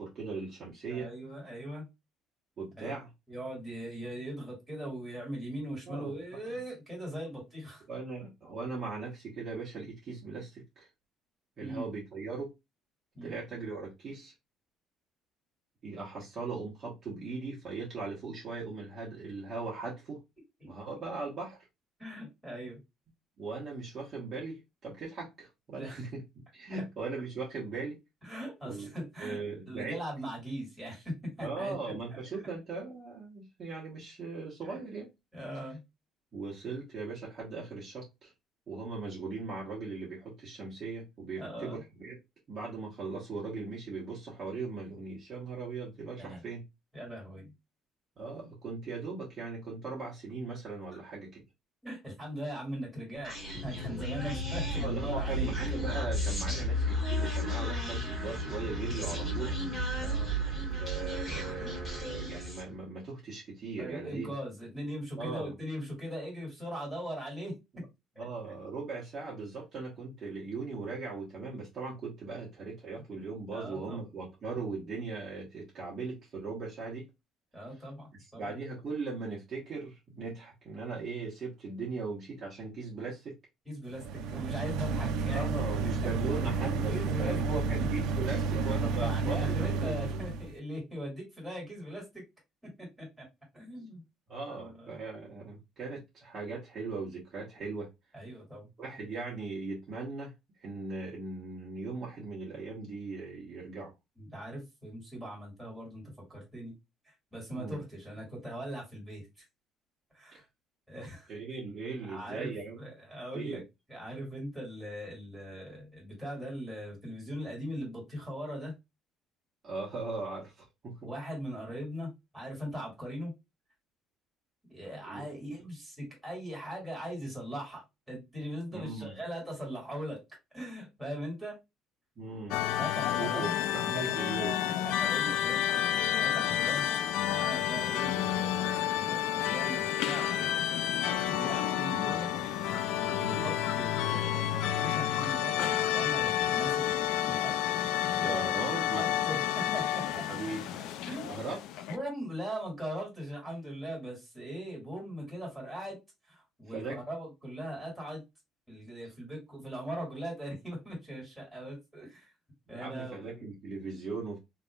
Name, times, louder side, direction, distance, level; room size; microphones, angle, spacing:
voice 1, 0.0-1.1 2.6-3.1 5.9-6.1 7.9-10.9 11.6-12.5 13.2-14.3 15.8-20.2 20.6-21.7 23.4-26.2 26.5-28.0 28.6-28.9 29.2-30.0 31.4-35.1 36.3-38.3 38.7-42.1 42.5-46.6 48.2-51.4 54.8-59.6 60.6-64.3 65.2-65.5 68.2-77.1 78.4-83.4 85.3-90.2 94.3-97.9 98.8-100.3 100.6-103.9 107.5-107.8 110.3-110.4 111.3-112.8 113.3-113.6 119.6-121.1 125.0-125.2 128.7-129.1 132.2-132.6 133.2-134.6 143.2-143.5 148.2-149.1 150.3-150.8 151.3-151.8 156.7-157.0 162.7-164.4, right 4 dB, 30° right, 1.2 m, -39 dB
voice 2, 0.9-1.9 2.8-2.9 3.3-7.8 11.6-11.9 13.1-13.4 20.6-20.7 22.0-22.8 25.8-26.0 26.7-26.8 28.2-29.4 29.7-31.7 32.1-32.2 34.6-34.8 35.3-35.8 41.4-41.8 46.2-46.4 46.9-47.5 51.8-55.5 56.5-56.6 60.0-60.5 63.8-67.5 68.2-68.3 73.5-74.0 77.5-78.5 83.7-85.4 86.5-87.6 88.9-92.2 92.6-93.2 93.5-94.0 94.6-94.9 98.1-98.7 104.2-106.7 107.1-109.3 110.1-110.4 110.9-111.3 112.1-113.6 113.9-118.8 121.0-123.3 124.7-130.2 130.5-131.6 132.8-133.5 134.8-136.9 137.2-140.6 141.0-142.3 143.0-146.8 147.2-147.6 148.0-148.5 148.8-150.0 150.4-150.5 150.7-151.3 151.9-156.0 156.3-158.2 158.7-162.3 162.7-163.5, equal, ahead, 2.1 m, -40 dB
Human voice, 53.2-62.7, equal, 15° left, 1.7 m, -33 dB
sound 1, 83.9-90.5, right 4 dB, 70° right, 0.5 m, -31 dB
sound 2, 132.5-152.0, left 11 dB, 75° left, 0.4 m, -30 dB
3.9 x 2.8 x 2.3 m
cardioid pair, 165°, 0 cm